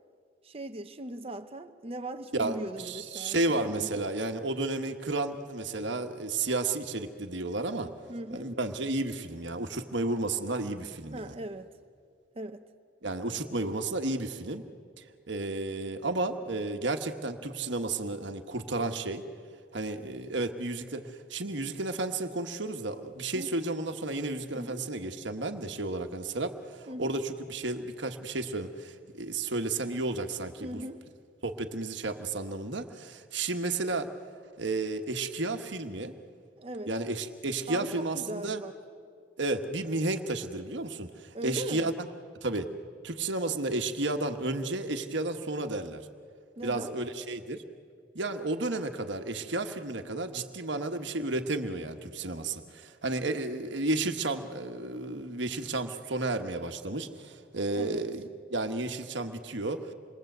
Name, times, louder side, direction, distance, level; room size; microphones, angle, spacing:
voice 1, 0.4-3.9 8.1-8.5 11.1-11.8 12.4-12.6 23.3-23.6 24.5-24.9 26.9-27.1 30.6-31.1 36.6-36.9 37.7-38.7 41.3-41.9 46.6-47.0 57.7-58.1, right 1 dB, 30° right, 0.8 m, -39 dB
voice 2, 2.3-7.9 8.3-11.3 13.0-14.7 15.0-19.2 19.7-30.8 31.4-34.1 34.6-36.1 36.9-38.6 39.4-41.9 42.4-42.7 43.0-46.0 46.6-47.6 48.1-58.2 58.5-59.9, right 2 dB, 65° right, 1.4 m, -32 dB
27.5 x 22.0 x 8.0 m
head